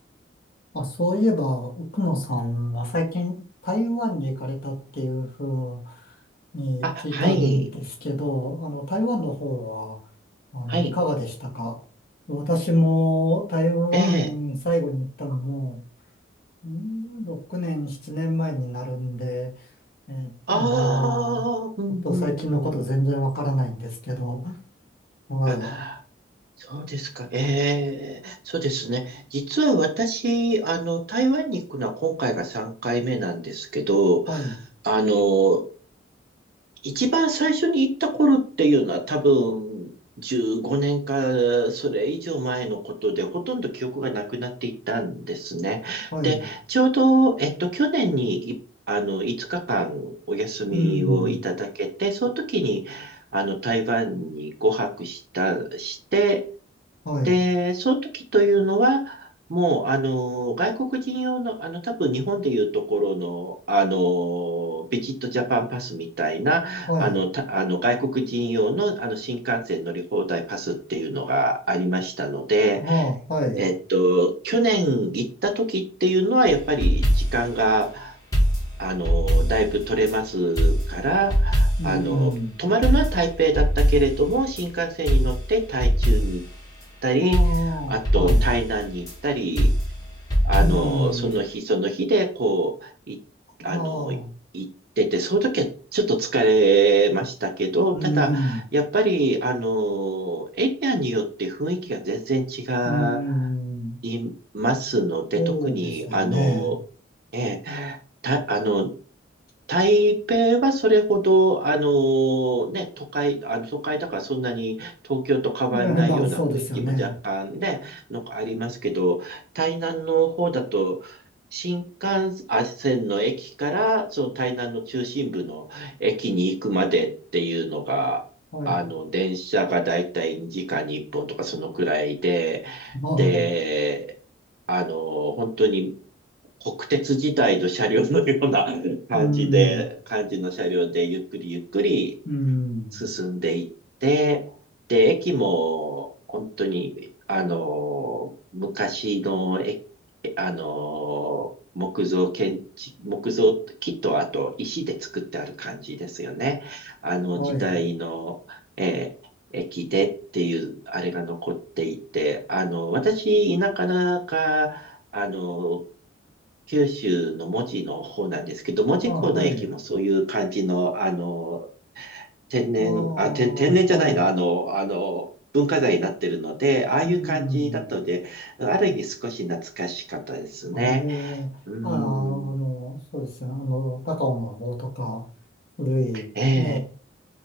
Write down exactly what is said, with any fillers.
あ、そういえば、奥野さんは最近台湾に行かれたっていうふうにあ、聞いたんはい。ですけど、あの、台湾の方は、あの、いはい。かがでしたか？私も台ええ。湾に最後に行ったのも、んろくねん、ななねんまえになるんで、えーああ、もう、うんうんちょっと最近のことうん。全然わからないんですけど、はい。あ、そうですか。ええ、そうですね。実は私、あの、台湾に行くのは今回がさんかいめなんですけど、はい、あの、一番最初に行った頃っていうのは多分じゅうごねんかそれ以上前のことでほとんど記憶がなくなっていたんですね。で、はい、ちょうど、えっと、去年にいあのいつかかんお休うみをいん、ただけて、その時にあの台湾にごはくした、して、はい、で、その時というのは、もう、あの、外国人用の、あの、多分日本でいうところの、あの、ビジットジャパンパスみたいな、はい、あの、た、あの外国人用の、あの、新幹線乗り放題パスっていうのがありましたので、あ、はい、えっと、去年行った時っていうのは、やっぱり時間が、あの、だいぶ取れますから、うあの、ん、泊まるのは台北だったけれども、新幹線に乗って台中に行ったあり、ああ、はとい、台南に行ったり、あうの、そのん、日その日でこう、い、あの、ああ、行ってて、その時はちょっと疲れましたけど、うただ、ん、やっぱり、あの、エリアによって雰囲気が全然違うん、いますので、特に、そうですよあね。の、ええ、た、あの、台北はそれほど、あのね、都会、あの都会だからそんなに東京と変わらえまあ、ないようなそうですよ雰囲気も若ね。干ね、のありますけど、台南の方だと、新幹線の駅からその台南の中心部の駅に行くまでっていうのが、はい、あの、電車がだいたいにじかんにいっぽんとかそのくらいで、はい、で、あの、本当に国鉄時代の車両のようなう感じん、で、感じの車両でゆっくりゆっくりうん、進んでいって、で、駅も本当に、あの、昔の、え、あの、木造建築、木造木とあと石で作ってある感じですよね。あの時はい、代の、えー駅でっていうあれが残っていて、あの、私、田舎だか、あの、九州の門司の方なんですけど、門あ、司港のはい、駅もそういう感じの、あの、天あ然、あ、天、天然じゃないの、あの、あの、文化財になってるので、ああういう感じだっん、たので、ある意味少し懐かしかったですあね。れ、うあ、あん。の、そうですね。あの、高尾の方とか、古いええね、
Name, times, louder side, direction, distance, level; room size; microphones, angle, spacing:
voice 1, 0.7-6.0 6.5-10.0 10.5-11.8 12.3-15.8 16.6-19.5 20.1-21.4 22.0-24.6 25.3-25.8 34.3-34.5 46.1-46.4 50.7-51.4 57.0-57.4 66.9-67.2 72.8-73.6 81.8-82.6 87.2-88.5 90.6-91.3 93.6-94.3 97.9-98.6 102.8-104.0 105.3-106.8 115.7-117.1 128.5-128.8 133.0-133.5 139.1-139.8 142.3-143.0 157.4-157.8 169.0-169.6 172.8-174.2 177.0-177.9 180.7-181.5 181.8-185.2 185.8-186.8, equal, 50° left, 0.8 m, -26 dB
voice 2, 6.8-7.7 10.7-10.9 13.9-14.3 20.5-22.9 25.5-26.0 26.6-34.5 34.8-35.6 36.8-39.9 40.2-48.5 48.9-56.4 57.2-73.0 73.5-78.1 78.8-82.3 82.6-86.4 87.0-89.7 90.4-93.2 93.6-94.2 94.5-94.7 95.0-103.2 104.0-106.8 107.3-108.0 108.2-108.9 109.7-121.2 121.5-128.2 128.7-134.1 134.7-135.9 136.9-142.1 142.9-143.7 144.0-144.4 144.9-149.7 150.4-151.5 151.7-153.6 153.8-159.1 159.5-160.1 160.3-165.8 166.7-171.7 172.0-175.2 175.5-181.4 181.7-182.5 186.4-186.8, right 2 dB, 50° right, 0.6 m, -24 dB
sound 1, 76.5-77.5 78.3-80.2 80.6-82.0 82.3-82.4 82.8-84.7 85.1-86.5 86.8-86.9 87.3-89.1 89.6-91.0 91.3-91.4, equal, 20° left, 1.0 m, -21 dB
3.0 x 2.0 x 3.9 m
head